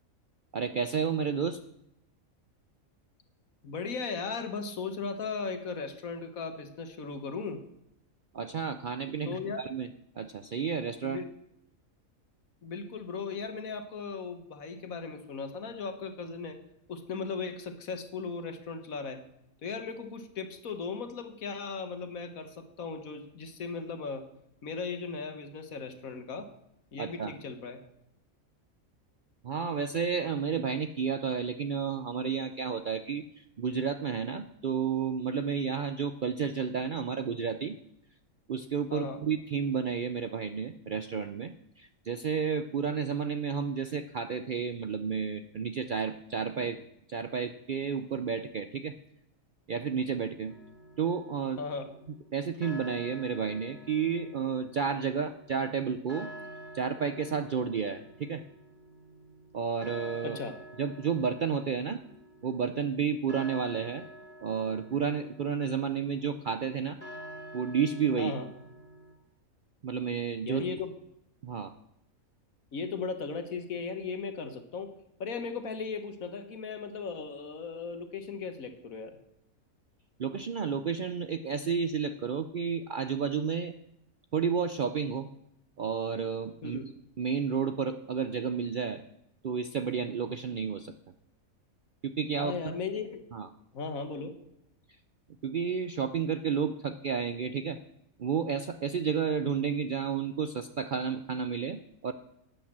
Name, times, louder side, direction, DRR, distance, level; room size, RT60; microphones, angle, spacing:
voice 1, 0.5-1.6 8.3-9.9 10.2-11.3 27.0-27.3 29.4-37.8 38.5-46.8 47.1-49.0 49.7-50.5 51.0-51.6 52.3-56.3 56.7-58.4 59.5-60.4 60.8-62.0 62.4-64.1 64.4-67.0 67.5-68.3 69.8-70.7 71.4-71.7 80.2-83.7 84.3-85.3 85.8-86.8 87.2-89.0 89.4-90.9 92.0-92.7 93.3-93.5 95.4-97.8 98.2-102.1, right 6 dB, 60° right, 9 dB, 0.5 m, -31 dB
voice 2, 3.6-7.6 9.2-9.6 11.0-11.3 12.6-16.6 16.9-19.2 19.6-24.2 24.6-26.5 26.9-27.8 38.9-39.2 51.6-51.9 60.2-60.5 68.2-68.5 70.4-70.9 72.7-74.9 75.2-79.2 86.6-86.9 92.4-93.2 93.7-94.3, left 5 dB, 75° left, 8 dB, 1.7 m, -37 dB
sound 1, 50.5-69.1, equal, 25° left, 2.4 m, -49 dB
12.0 x 8.7 x 7.3 m, 0.80 s
omnidirectional pair, 1.5 m